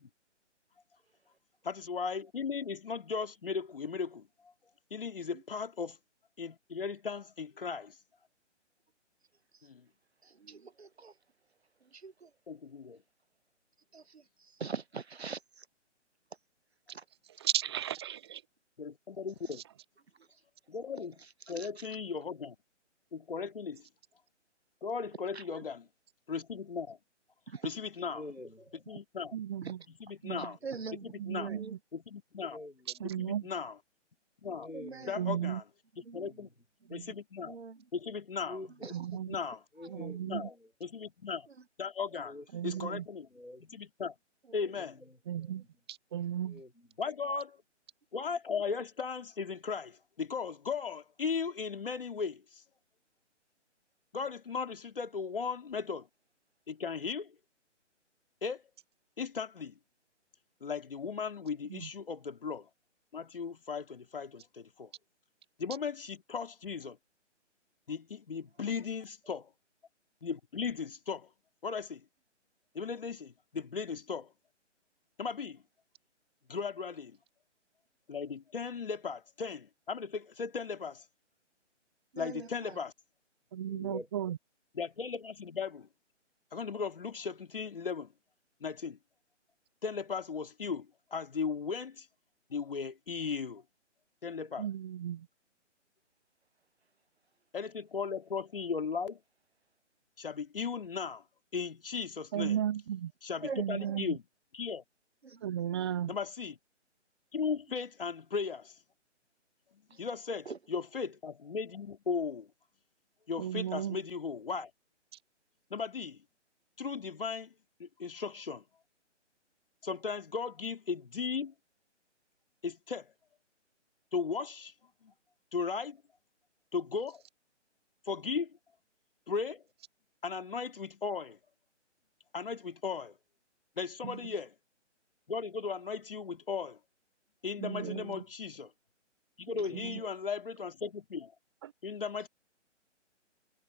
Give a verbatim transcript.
That is why healing is not just miracle, a miracle. Healing is a part of inheritance in Christ. Hmm. There is somebody here. God is correcting your organ. He's correcting it. God is correcting your organ. Receive it now. Receive it now. Receive it now. Receive it now. Receive it now. Receive it now. Receive it now. Now, that organ is correcting. Receive it now. Receive it now. Now. Now. Receive it now. That organ is correcting it. Receive it now. Amen. Why God? Why our stance is in Christ? Because God heals in many ways. God is not restricted to one method. He can heal eh, instantly, like the woman with the issue of the blood. Matthew five, twenty-five to thirty-four. The moment she touched Jesus, the, the bleeding stopped. The bleeding stopped. What do I say? Immediately, the bleeding stopped. Number B, gradually, like the ten lepers. Ten. How many say ten lepers? Like the ten lepers. There are ten lepers in the Bible. According to the book of Luke seventeen, eleven, nineteen. Ten lepers was healed. As they went, they were healed. Ten lepers. Mm. Anything called leprosy in your life shall be healed now. In Jesus' name. Amen. Shall be totally healed. Here. Amen. Number C. Through faith and prayers. Jesus said, your faith has made you whole. Your Amen. Faith has made you whole. Why? Number D. Through divine instruction. Sometimes God gives a deep a step to wash, to write, to go, forgive, pray, and anoint with oil. Anoint with oil. There is somebody here. God is going to anoint you with oil. In the mighty name of Jesus. He's going to heal you and liberate and set you free. In the mighty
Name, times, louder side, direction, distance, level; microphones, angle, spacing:
voice 1, 1.6-4.3 4.9-6.0 6.4-7.9 9.6-9.8 12.5-13.0 18.8-19.6 20.7-21.2 21.5-22.6 23.1-23.8 24.8-25.9 26.3-27.0 27.6-28.2 28.9-29.3 29.9-30.6 30.9-31.6 31.9-32.6 33.0-33.7 34.4-34.7 35.1-35.6 36.1-36.5 36.9-37.5 37.9-38.6 39.1-39.6 40.3-40.5 40.8-41.5 41.8-42.3 42.6-43.3 43.7-44.1 44.5-44.9 47.0-47.5 48.1-52.6 54.1-56.1 56.7-57.3 58.4-58.6 59.2-59.7 60.6-62.7 63.1-64.9 65.6-67.0 67.9-69.5 70.2-71.3 71.6-72.0 72.7-74.3 75.2-75.6 76.5-77.2 78.1-81.0 82.2-82.9 84.7-85.9 86.5-88.1 88.6-89.0 89.8-92.1 92.5-93.6 94.2-94.7 97.5-99.2 100.2-101.2 101.5-102.6 103.2-104.2 104.5-104.8 106.1-106.6 107.3-108.7 109.7-112.5 113.3-114.7 115.7-116.2 116.8-117.5 117.8-118.6 119.8-121.5 122.6-123.1 124.1-124.7 125.0-125.1 125.5-126.0 126.7-127.2 128.1-128.5 129.3-129.6 130.2-131.4 132.3-133.2 133.8-134.5 135.3-136.8 137.4-138.7 139.4-141.3 141.8-142.3, left 5 dB, 50° left, 2.7 m, -37 dB
voice 2, 10.4-11.1 12.0-12.3 13.9-14.0 14.6-15.4 16.9-17.0 25.3-25.4 27.5-27.6 29.6-29.7 30.6-31.1 31.4-31.7 34.8-34.9 36.1-36.2 37.4-37.8 82.1-82.5 103.4-103.6 105.2-105.5 110.5-110.6, right 5 dB, 60° right, 1.2 m, -41 dB
voice 3, 17.4-18.4 29.3-29.8 30.2-30.5 31.1-31.8 33.0-33.5 35.2-35.6 36.9-37.1 38.9-39.4 39.9-40.5 42.5-43.0 45.3-46.6 61.7-61.9 83.6-84.4 94.6-95.3 102.3-103.1 103.6-104.2 105.4-106.1 113.4-114.0 134.0-134.2 137.6-138.2 139.5-140.0 141.6-141.7, right 10 dB, 20° right, 1.2 m, -35 dB
voice 4, 28.1-28.8 30.6-30.9 32.3-33.4 34.4-35.4 36.0-36.7 38.4-38.9 39.7-40.7 42.0-43.7 44.6-45.9 46.4-47.0 83.7-84.3 105.6-106.2 137.7-138.3 139.5-140.1, left 2 dB, 85° left, 4.9 m, -49 dB
figure-of-eight pair, 140°, 36 cm